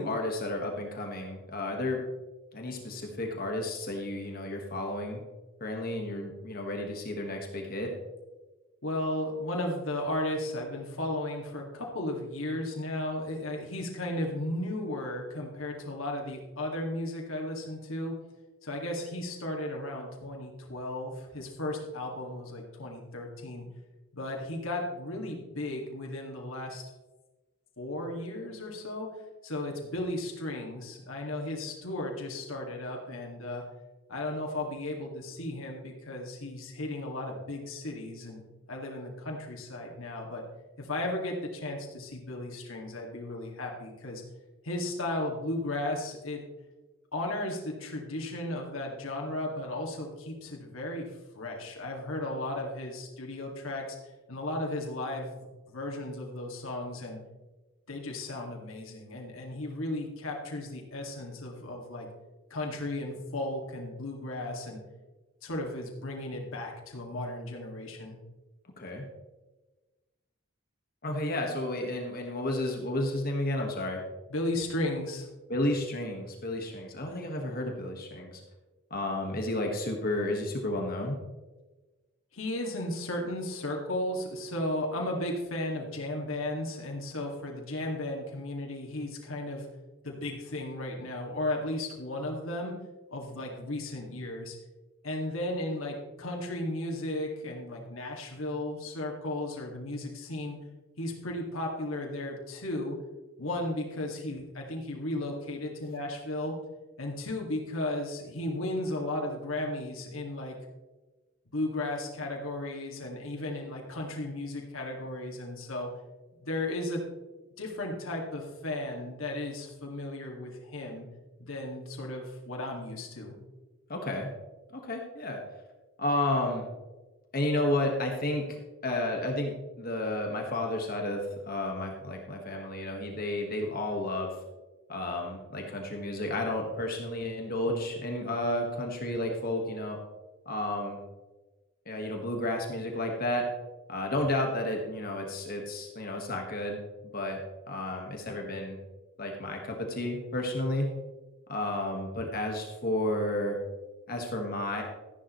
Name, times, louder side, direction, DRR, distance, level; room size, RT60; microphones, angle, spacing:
voice 1, 0.0-2.0 2.5-5.2 5.6-7.9 68.8-69.0 71.0-74.0 75.5-78.4 78.9-81.2 123.9-124.3 124.7-125.4 126.0-126.7 127.3-128.6 128.8-134.3 134.9-140.0 140.4-141.0 141.8-143.5 143.9-147.4 147.7-148.8 149.2-150.9 151.5-153.6 154.1-154.8, left 1 dB, 45° left, 1 dB, 1.5 m, -32 dB
voice 2, 8.8-18.2 18.6-23.7 24.1-26.8 27.8-29.1 29.4-33.6 34.1-38.4 38.7-40.4 40.8-44.2 44.6-46.5 47.1-51.1 51.3-54.0 54.3-57.2 57.9-62.1 62.5-64.8 65.4-68.2 74.3-75.3 82.3-89.7 90.0-92.8 93.1-94.6 95.0-100.6 101.0-103.0 103.4-106.6 107.0-110.6 111.5-115.9 116.3-117.0 117.6-121.1 121.4-123.3, left 1 dB, 80° left, 0 dB, 2.2 m, -35 dB
14.0 x 11.0 x 3.1 m, 1.2 s
head